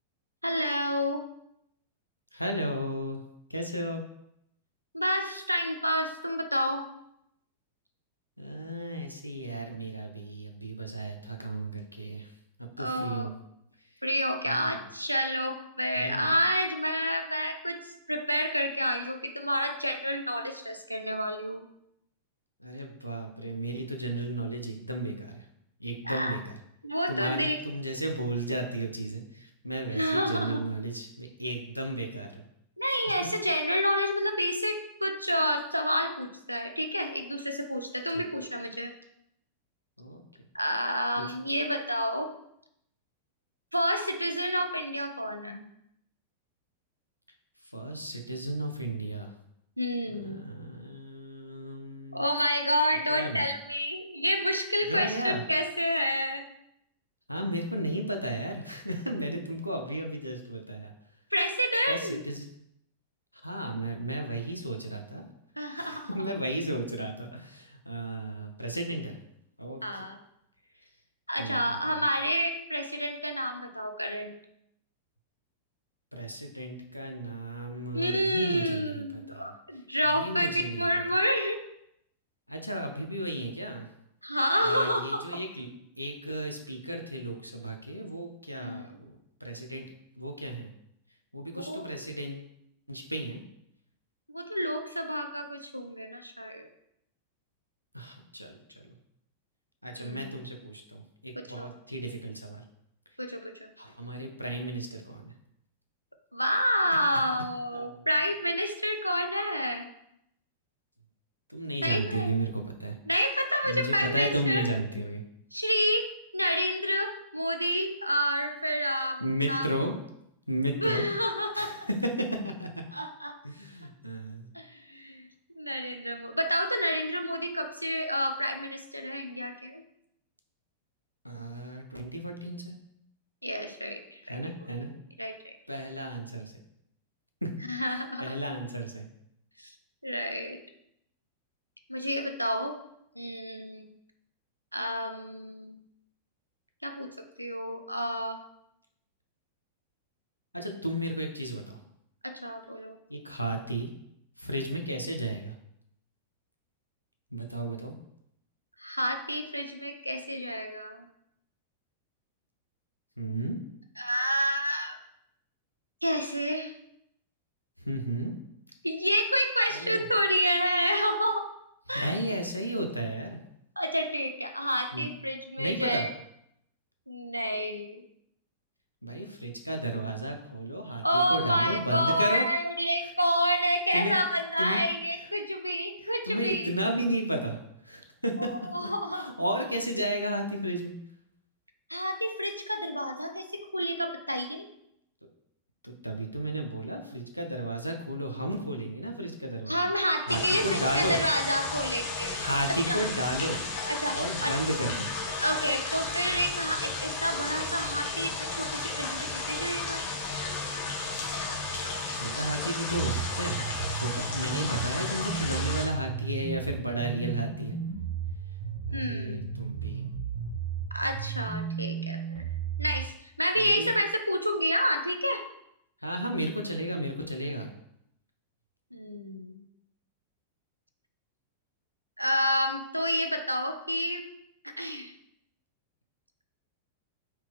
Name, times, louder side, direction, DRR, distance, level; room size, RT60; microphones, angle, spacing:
voice 1, 0.4-1.2 4.9-6.9 12.8-13.3 14.0-17.8 18.1-21.7 26.0-26.4 26.8-27.6 29.9-30.6 32.8-38.9 40.5-42.3 43.7-45.6 49.8-50.4 52.1-56.5 61.3-62.2 65.6-66.1 69.8-70.2 71.3-74.4 77.9-81.6 84.2-85.4 88.6-89.0 91.7-92.0 94.3-96.7 100.0-100.3 101.3-101.7 103.2-103.7 106.3-109.9 111.8-112.3 113.1-114.7 115.5-119.7 120.8-121.9 122.9-123.4 124.5-125.2 125.6-129.8 133.4-134.4 135.2-135.6 137.7-138.3 139.6-139.7 140.0-140.6 141.9-142.8 143.2-143.9 144.7-145.8 146.8-147.1 147.4-148.4 152.2-153.0 158.8-161.0 164.0-165.0 166.0-166.7 168.8-171.5 171.9-172.1 173.8-176.1 177.1-178.0 181.0-186.7 188.7-189.3 191.9-194.7 199.7-202.4 202.9-203.0 203.9-204.6 205.4-210.0 218.9-219.5 220.9-222.5 222.8-225.4 228.9-229.6 232.2-234.2 234.6-235.1, equal, 90° right, 6 dB, 0.3 m, -29 dB
voice 2, 2.3-3.2 3.5-4.0 8.4-12.3 12.8-13.3 14.4-14.8 16.0-16.3 22.6-25.4 25.8-26.6 27.1-32.4 33.1-33.2 40.0-40.2 41.2-41.3 47.6-49.3 50.1-52.2 53.1-53.5 54.8-55.4 57.3-60.9 61.9-62.5 63.4-65.2 65.8-69.2 69.6-70.1 71.4-72.0 76.1-79.5 80.1-81.0 82.5-83.9 84.6-85.7 86.0-89.2 89.4-89.9 90.2-90.7 91.3-92.5 92.9-93.4 97.9-98.9 99.8-102.6 103.8-105.3 107.7-108.1 111.5-113.0 113.6-115.2 119.2-119.9 120.5-121.1 121.5-122.7 123.4-124.5 131.2-132.8 134.2-134.9 135.7-136.5 137.4-137.6 138.2-139.1 150.5-151.8 153.1-153.9 154.4-155.6 157.3-157.9 163.2-163.6 167.8-168.3 169.7-170.0 171.9-173.4 174.9-175.1 175.6-176.1 179.0-182.5 183.9-184.1 184.6-184.8 185.2-185.3 186.0-187.6 187.8-188.5 188.8-190.9 195.8-199.9 200.2-201.2 202.4-203.6 204.1-205.1 211.1-211.4 211.7-211.8 212.1-213.6 213.9-217.8 218.9-220.0 223.6-223.9 226.0-227.7, right 1 dB, 90° left, 3 dB, 0.4 m, -33 dB
sound 1, 200.3-215.9, left 3 dB, 50° left, 0.8 m, -34 dB
sound 2, 212.9-223.0, right 6 dB, 40° right, 1.3 m, -34 dB
3.3 x 2.8 x 3.3 m, 0.77 s
figure-of-eight pair, 90°, 0 cm